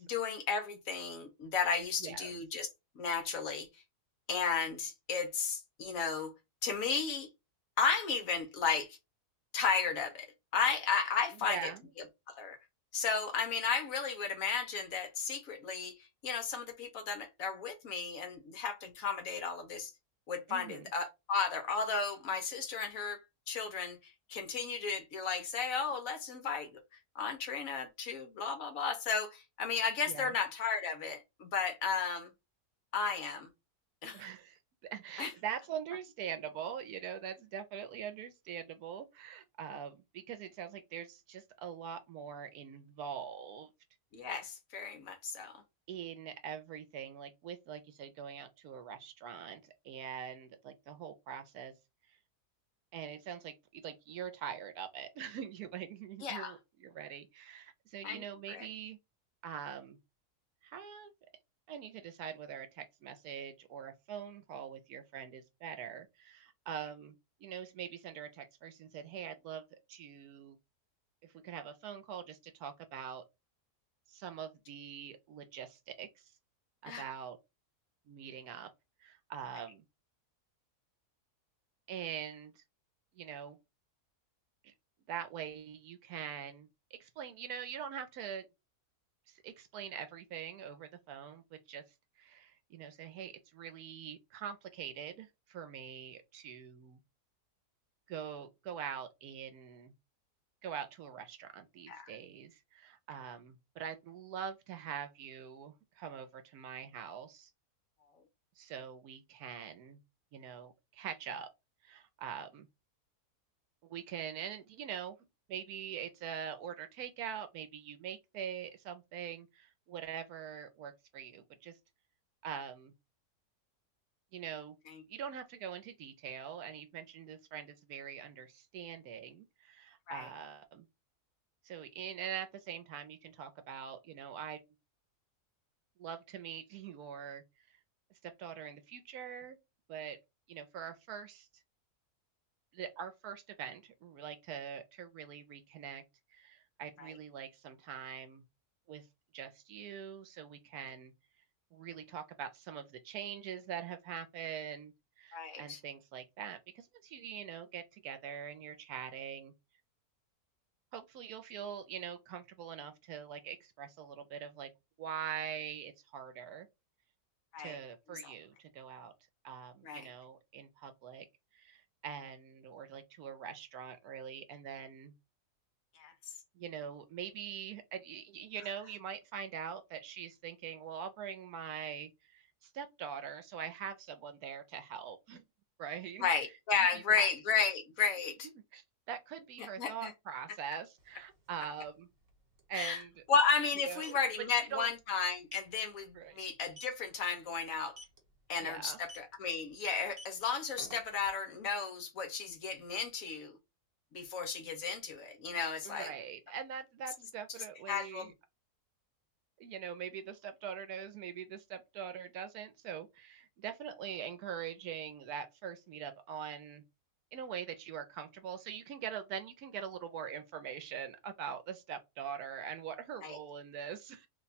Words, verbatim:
doing everything that I used to do Yes. just naturally. And it's, you know, to me, I'm even like tired of it. I, I, I find it Yeah. to be a bother. So, I mean, I really would imagine that secretly, you know, some of the people that are with me and have to accommodate all of this would find it Mhm. a bother. Although my sister and her children continue to you like say, "Oh, let's invite Aunt Trina to blah blah blah." So, I mean, I guess they're Yeah. not tired of it, but um, I am. That's understandable, you know, that's definitely understandable, um, because it sounds like there's just a lot more involved Yes, very much so. in everything, like, with, like you said, going out to a restaurant and, like, the whole process, and it sounds like like, you're tired of it. You're like, Yeah, you're you're ready. So, you I'm know, ready. maybe, um, have and you could decide whether a text message or a phone call with your friend is better. Um, you know, s- maybe send her a text first and said, "Hey, I'd love to if we could have a phone call just to talk about some of the logistics about meeting up." Right. Um, and you know, that way you can explain, you know, you don't have to s- explain everything over the phone, but just, you know, say, "Hey, it's really complicated for me to go go out in go out to a restaurant these days. Um, but I'd love to have you come over to my house Right. so we can, you know, catch up. Um, we can, and you know, maybe it's a order takeout, maybe you make the something, whatever works for you. But just, um, you know, Okay. you don't have to go into detail. And you've mentioned this friend is very understanding. Right. Um, So in and at the same time, you can talk about, you know, I'd love to meet your stepdaughter in the future, but you know, for our first the, our first event, we like to to really reconnect. I'd Right. really like some time with just you so we can really talk about some of the changes that have happened and Right. things like that. Because once you, you know, get together and you're chatting, hopefully you'll feel, you know, comfortable enough to like express a little bit of like why it's harder Right. to for you Exactly. to go out, um, you Right. know, in public and or like to a restaurant really. And then, Yes. you know, maybe uh, y- y- you know, you might find out that she's thinking, well, I'll bring my stepdaughter so I have someone there to help, right? Right. Yeah. Maybe that Great. Great. Great. that could be her thought process. Um, and Well, I mean, you if we've know, already but you met don't. one time and then we Right. meet a different time going out and her Yeah. stepdaughter, I mean, yeah, as long as her stepdaughter knows what she's getting into before she gets into it, you know, it's like, Right. And that's this that's is just casual. definitely, you know, maybe the stepdaughter knows, maybe the stepdaughter doesn't. So definitely encouraging that first meetup on in a way that you are comfortable so you can get a then you can get a little more information about the stepdaughter and what her Right. role in this.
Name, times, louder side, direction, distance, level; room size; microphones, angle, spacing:
voice 1, 0.0-2.7 3.0-3.7 4.3-6.3 6.6-7.3 7.8-9.0 9.5-10.3 10.5-11.7 12.3-12.6 12.9-15.9 16.2-19.9 20.3-24.0 24.3-26.8 27.2-32.3 32.9-33.5 34.0-34.2 35.2-35.3 44.1-45.5 56.2-56.5 58.0-58.7 76.9-77.0 101.9-102.1 124.9-125.0 130.1-130.3 147.0-147.1 155.3-155.8 167.5-167.8 169.8-170.1 176.0-176.1 186.2-188.5 189.6-190.1 192.7-193.0 193.3-198.0 198.5-203.6 204.1-206.1 207.9-208.3 223.2-223.4, left 5 dB, 65° left, 1.0 m, -34 dB
voice 2, 2.0-2.3 11.4-11.9 20.5-20.9 30.1-30.3 34.1-43.7 45.9-51.7 52.9-59.0 59.4-60.0 60.6-61.1 61.7-67.1 67.4-70.6 71.2-73.2 74.1-76.2 76.8-77.4 78.1-78.7 79.0-79.8 81.9-82.6 83.2-83.6 84.6-84.7 85.1-88.5 89.3-91.8 92.2-97.0 98.1-99.9 100.6-107.5 108.6-110.0 110.3-111.5 111.8-112.7 113.9-115.2 115.5-121.7 122.4-122.9 124.3-124.8 125.1-130.9 131.6-134.6 136.0-137.4 138.2-139.6 139.9-140.2 140.5-141.5 142.7-146.0 146.3-148.4 148.9-149.0 149.3-151.1 151.7-159.5 160.9-164.7 165.0-166.7 167.6-169.1 169.4-171.3 171.5-175.1 176.5-185.4 185.8-186.3 186.8-187.3 188.7-192.1 192.7-193.2 193.9-194.9 196.1-196.4 198.6-199.0 205.8-208.3 209.6-216.8 217.3-224.3, right 8 dB, 75° right, 1.1 m, -43 dB
sound 1, 191.0-191.1 191.3-191.5 192.5-193.0 194.0-194.2 194.7-194.8 195.2-195.3 195.5-195.8 196.6-197.0 197.9-198.2 199.0-199.3 200.0-201.3, right 1 dB, 55° right, 1.5 m, -49 dB
2.9 x 2.2 x 3.9 m
omnidirectional pair, 1.7 m